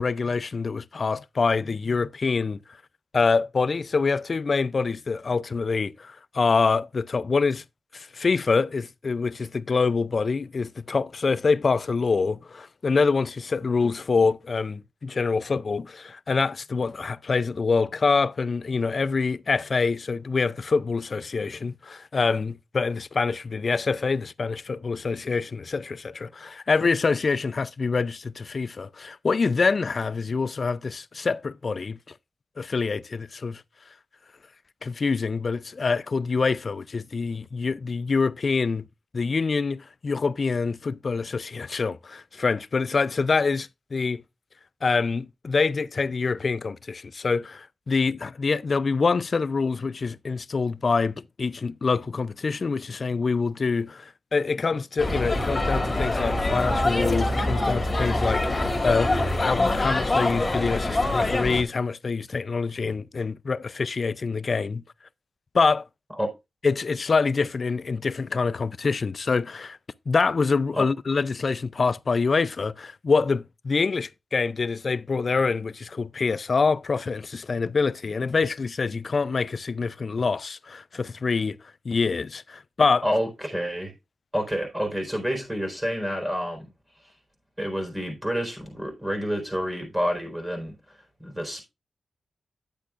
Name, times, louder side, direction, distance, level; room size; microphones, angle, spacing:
voice 1, 0.0-2.6 3.1-7.6 7.9-32.1 32.6-33.6 34.8-38.9 39.1-44.2 44.8-64.8 65.5-65.9 66.6-69.8 70.1-81.6 81.8-83.1, left 4 dB, 45° left, 0.4 m, -25 dB
sound 1, 55.0-61.6, left 2 dB, 15° left, 2.5 m, -24 dB
voice 2, 83.0-83.9 84.3-86.7 87.6-90.7 91.2-91.6, equal, 15° right, 4.4 m, -28 dB
10.5 x 8.6 x 2.4 m
wide cardioid pair, 115°, 0 cm